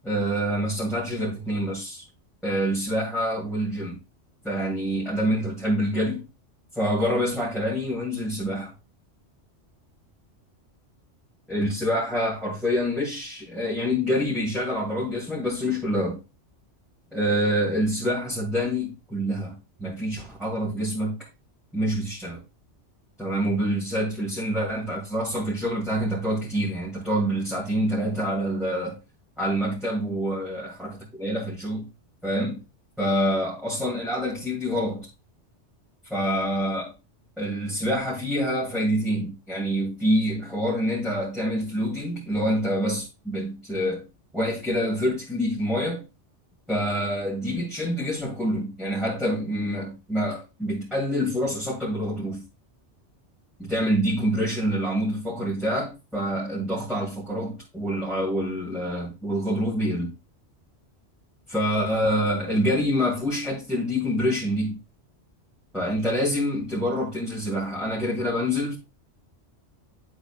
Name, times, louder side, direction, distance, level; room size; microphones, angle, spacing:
voice 1, 0.0-2.0 2.4-4.0 4.4-6.3 6.8-8.7 11.5-16.2 17.1-21.2 21.7-22.4 23.2-29.0 29.4-31.9 32.2-32.6 33.0-35.1 36.1-36.9 37.4-44.0 44.3-46.0 46.7-52.4 53.6-60.1 61.5-64.8 65.7-68.8, equal, ahead, 2.2 m, -26 dB
11.0 x 3.9 x 2.3 m
omnidirectional pair, 1.2 m